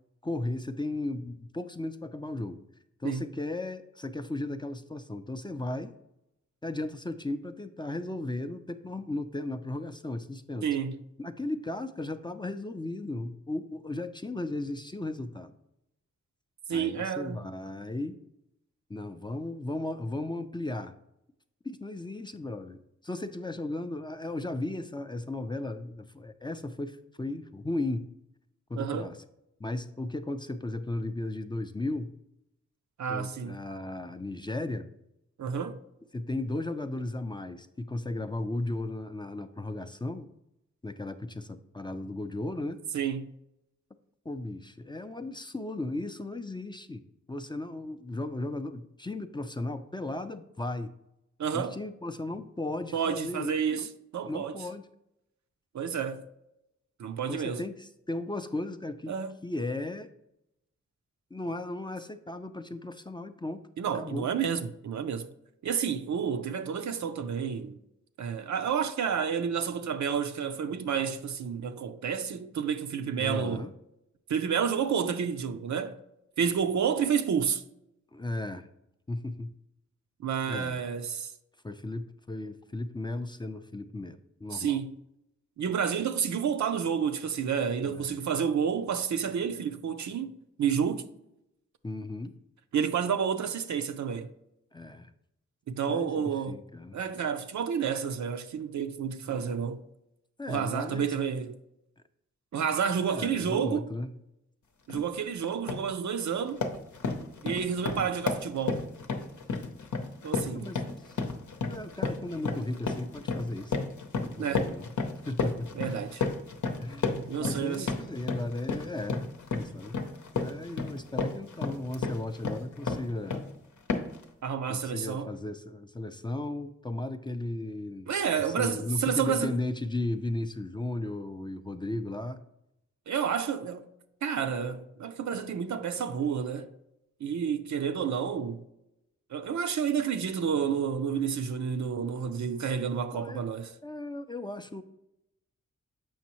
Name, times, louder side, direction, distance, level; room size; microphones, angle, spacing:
voice 1, 0.2-2.6 3.0-5.9 6.6-10.7 11.2-15.5 16.7-18.2 18.9-20.9 21.6-28.1 28.7-29.2 29.6-32.1 33.1-34.9 36.1-40.3 40.8-42.8 44.3-47.0 47.3-50.9 51.5-53.9 54.3-54.8 57.3-59.1 59.4-60.1 61.3-63.6 63.9-64.2 73.2-73.7 78.1-78.7 79.1-79.5 80.5-80.8 81.6-84.8 87.8-88.2 91.8-92.3 94.7-95.1 95.9-97.0 100.4-101.1 103.1-104.1 110.5-110.8 111.1-111.2 111.7-113.9 114.2-114.9 115.3-115.9 116.8-120.0 120.3-123.4 124.7-128.1 128.5-132.4 143.1-143.4 143.8-144.8, left 2 dB, 15° left, 0.4 m, -35 dB
voice 2, 10.6-11.0 16.7-17.5 28.8-29.1 33.0-33.6 35.4-35.8 42.9-43.3 51.4-51.8 52.9-53.9 54.1-54.6 55.7-56.2 57.0-57.6 59.1-59.4 63.8-65.3 65.6-67.8 68.2-73.7 74.3-76.0 76.4-77.6 80.2-81.3 84.5-84.9 85.6-91.1 92.7-94.3 95.7-96.6 96.9-99.8 100.5-101.6 102.5-103.9 104.9-106.6 107.4-108.9 110.2-110.7 114.4-114.7 115.7-116.2 117.1-118.0 124.4-125.3 128.1-129.6 133.1-133.9 134.2-136.7 137.2-138.6 139.3-143.7, right 7 dB, 70° right, 0.5 m, -30 dB
sound 1, 104.9-105.1 105.5-105.9 106.3-123.5 123.9-124.2, left 4 dB, 75° left, 0.8 m, -33 dB
7.1 x 5.3 x 2.9 m
cardioid pair, 45°, 30 cm